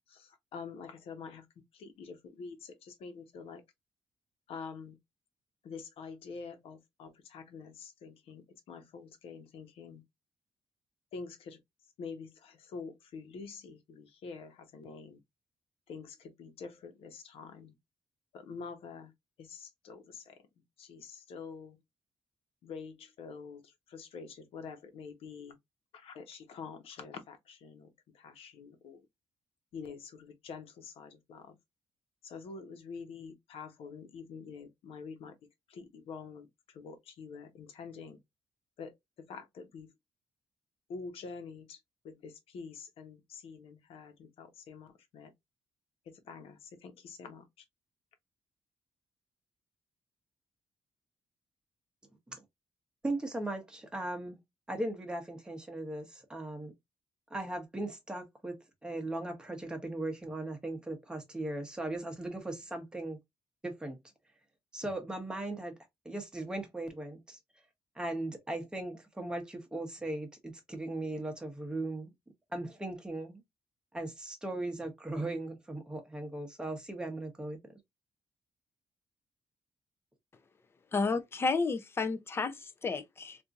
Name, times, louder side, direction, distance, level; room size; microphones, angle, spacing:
voice 1, 0.1-1.5 1.7-3.6 4.5-5.0 5.6-10.0 11.1-11.6 12.0-15.2 15.9-17.7 18.3-19.1 19.4-20.4 20.8-21.8 22.6-25.6 25.9-29.1 29.7-31.6 32.2-35.3 35.7-38.2 38.8-39.9 40.9-45.3 46.0-47.6, left 5 dB, 85° left, 1.0 m, -46 dB
voice 2, 53.0-54.4 54.7-56.7 57.3-58.6 58.8-63.2 63.6-64.0 64.7-65.7 66.0-67.4 68.0-72.1 72.5-73.4 73.9-77.6, right 2 dB, 10° right, 0.9 m, -38 dB
voice 3, 80.9-83.4, left 4 dB, 25° left, 0.5 m, -31 dB
4.2 x 2.6 x 2.4 m
wide cardioid pair, 180°, 9 cm